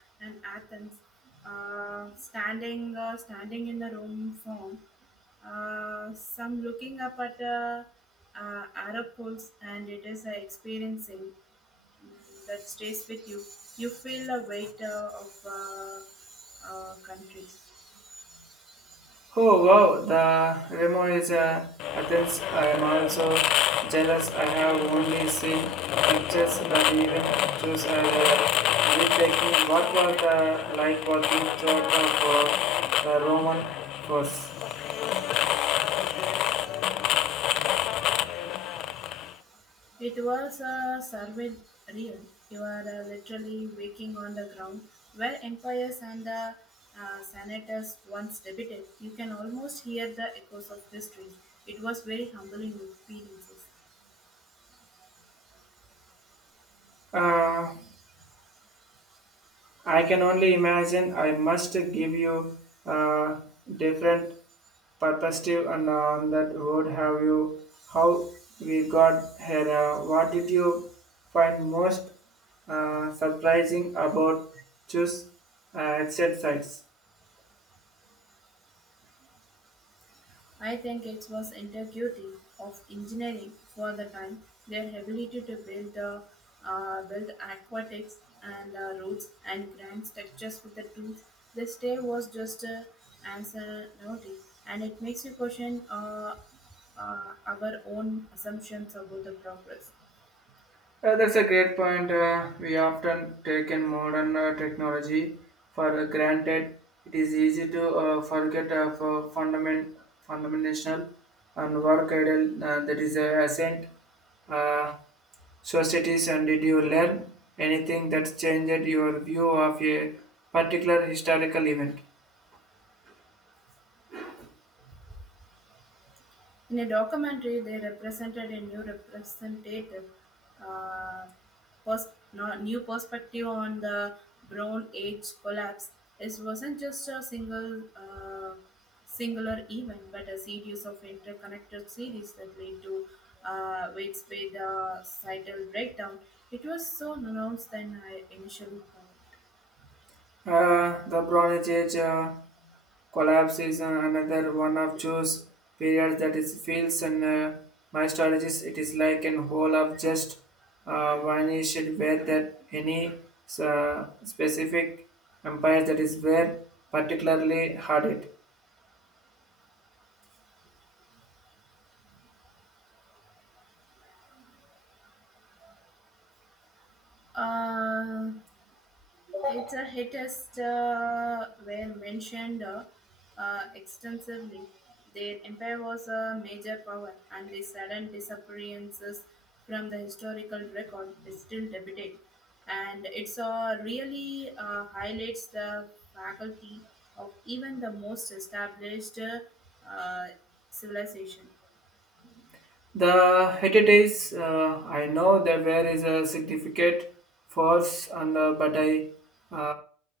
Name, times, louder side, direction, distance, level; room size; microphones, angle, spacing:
voice 1, 0.2-0.9 1.4-4.8 5.4-7.8 8.3-11.3 12.0-13.4 13.8-16.0 16.6-17.4 40.0-41.6 41.9-42.2 42.5-44.8 45.1-46.5 46.9-51.3 51.8-53.4 80.6-82.3 82.6-84.4 84.7-86.2 86.6-88.0 88.4-89.2 89.4-91.2 91.5-92.8 93.2-94.3 94.7-96.3 97.0-99.8 126.7-130.0 130.6-131.3 131.9-132.0 132.3-134.1 134.4-135.7 136.2-138.6 139.2-143.0 143.4-146.2 146.6-148.8 177.3-178.4 179.3-182.8 183.4-183.7 184.0-184.6 185.1-189.1 189.7-192.1 192.7-195.8 196.2-196.8 197.2-199.4 199.8-200.3 200.8-201.5, right 1 dB, 5° right, 2.7 m, -36 dB
voice 2, 19.3-23.5 23.8-25.8 26.1-28.5 28.8-32.6 33.0-33.7 34.1-34.5 57.1-57.8 59.8-62.6 62.8-64.3 65.0-67.6 67.9-68.3 68.6-70.8 71.3-72.1 72.7-74.5 74.9-75.3 75.7-76.8 101.0-105.4 105.8-106.7 107.1-109.9 110.3-111.1 111.6-113.9 114.5-115.0 115.6-117.3 117.6-120.1 120.5-122.0 124.1-124.5 150.4-152.4 153.1-155.4 155.8-157.6 157.9-160.3 160.9-163.1 163.5-164.9 165.4-166.6 166.9-168.3 202.2-202.3 202.9-207.1 207.5-209.1 209.5-209.7, right 2 dB, 35° right, 3.3 m, -25 dB
sound 1, 21.8-39.3, left 12 dB, 50° left, 0.7 m, -27 dB
12.5 x 4.5 x 4.0 m
supercardioid pair, 105°, 0 cm